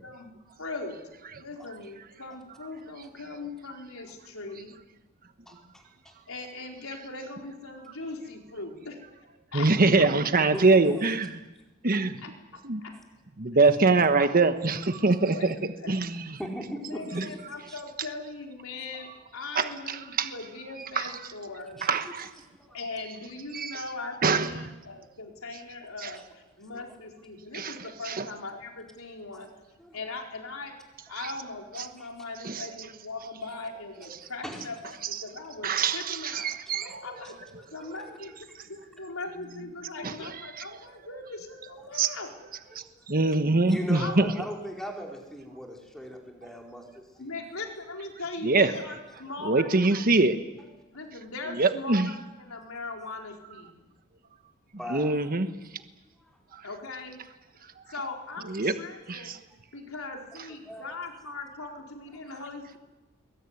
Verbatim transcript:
Fruit. Listen, some fruit gonna come from this tree. And, and guess what? They're gonna be some juicy fruit. Yeah, I'm trying to tell you. The best kind right there. I'm telling you, man, I went to a G F S store, and do you know I found a container of mustard seeds? This is the first time I've ever seen one, and I and I I almost lost my mind. This lady was walking by and was cracking up because I was tripping out. I'm like, the mustard, the mustard seeds look like, I'm like, oh my goodness, what's going on? Mm-hmm. You know, I don't think I've ever seen what a straight up and down mustard seed. Man, listen, let me tell you. Yeah. Wait till you see it. Listen, they're yep. smaller than a marijuana seed. Wow. Mm-hmm. Okay? So I'm yep. tripping because, see, God started talking to me then. The Holy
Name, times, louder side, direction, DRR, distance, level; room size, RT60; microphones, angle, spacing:
voice 1, 0.0-0.3 0.6-1.1 1.4-4.8 6.3-9.0 9.5-10.1 11.9-13.0 13.5-13.7 14.1-14.3 15.2-15.5 15.8-16.1 16.9-21.8 22.7-29.5 29.9-30.8 31.1-36.5 37.0-37.4 37.7-42.3 43.9-44.3 47.2-50.2 50.9-53.9 56.6-57.2 57.9-59.3 59.7-62.8, left 3 dB, 70° left, 2 dB, 4.4 m, -40 dB
voice 2, 5.5-6.1 10.5-11.1 16.4-17.2 21.8-21.9 22.6-22.8 26.7-26.8 29.8-30.0 34.4-34.6 36.7-37.3 37.8-38.1 42.7-42.9 43.7-47.4 50.6-50.7 54.8-55.2 56.2-56.4 60.7-60.9, equal, ahead, 0 dB, 4.7 m, -39 dB
voice 3, 9.5-11.3 11.8-12.1 12.7-12.8 13.4-15.5 15.9-16.2 17.1-17.2 19.6-19.7 20.2-20.3 21.9-22.3 23.5-23.7 24.2-24.7 27.5-27.7 28.1-28.2 32.4-32.6 35.6-37.0 42.0-42.1 43.1-44.3 48.4-48.7 49.5-50.3 51.6-52.1 54.9-55.5 58.5-58.7 59.1-59.3, right 3 dB, 40° right, 9 dB, 1.2 m, -23 dB
22.0 x 21.0 x 9.7 m, 1.1 s
head